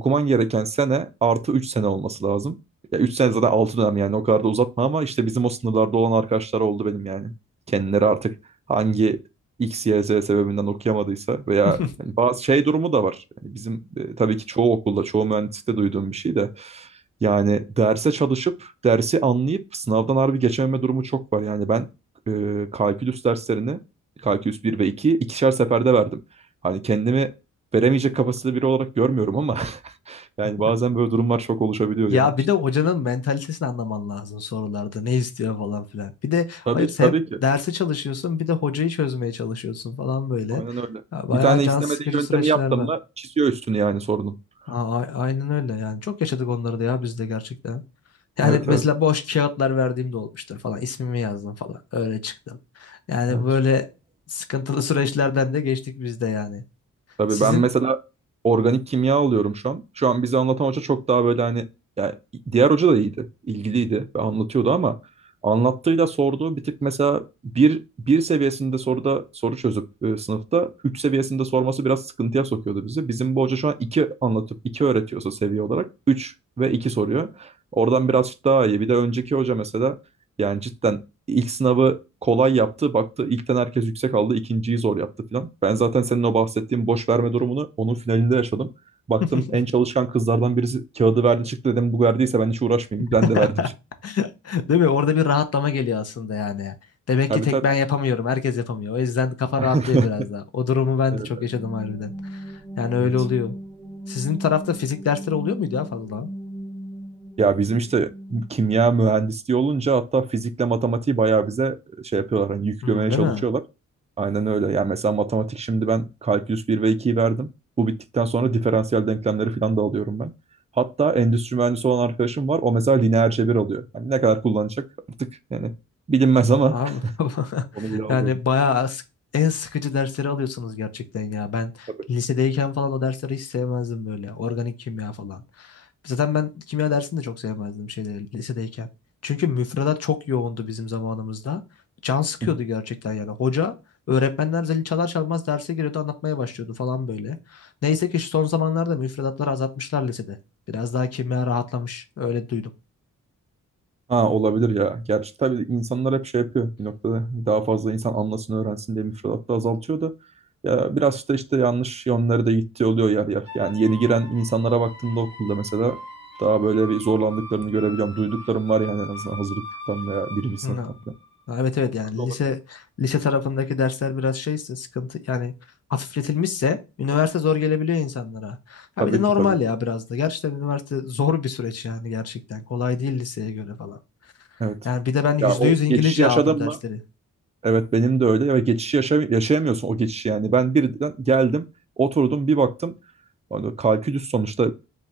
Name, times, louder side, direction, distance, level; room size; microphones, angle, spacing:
voice 1, 0.0-2.6 2.9-7.3 7.7-8.4 8.7-9.2 9.6-11.8 12.2-16.9 17.2-21.9 22.3-23.8 24.2-26.2 26.6-27.3 27.7-32.3 36.7-37.2 40.5-41.0 41.4-44.3 48.4-48.8 53.3-53.4 57.2-58.0 58.4-61.7 62.0-62.1 62.5-65.0 65.4-67.8 68.1-74.5 74.7-80.0 80.4-81.0 81.3-88.7 89.1-93.5 97.3-97.6 99.6-100.1 101.1-101.3 103.0-103.1 107.4-111.8 112.1-113.6 114.2-117.5 117.8-120.3 120.8-124.8 125.2-125.7 126.1-127.1 127.8-128.3 154.1-160.1 160.6-166.0 166.4-171.0 179.0-179.5 184.6-184.8 185.4-186.8 187.6-191.7 192.0-192.9 193.5-194.7, right 4 dB, 20° right, 0.4 m, -22 dB
voice 2, 32.1-37.1 37.4-40.9 41.1-42.9 44.7-47.8 48.4-53.9 54.3-56.6 57.3-57.7 89.3-89.4 93.2-93.7 94.0-96.8 97.1-102.4 102.8-103.5 104.1-106.3 112.8-113.4 126.7-129.0 129.3-138.9 139.2-141.6 142.0-143.7 144.1-150.4 150.7-152.7 170.6-170.9 171.5-175.5 175.9-184.0 184.8-187.0, left 6 dB, 50° left, 0.6 m, -24 dB
sound 1, 101.1-108.9, right 1 dB, 10° left, 1.2 m, -37 dB
Momo's Bear, 163.5-171.4, left 1 dB, 90° left, 1.8 m, -39 dB
3.3 x 2.4 x 4.1 m
cardioid pair, 85°, 32 cm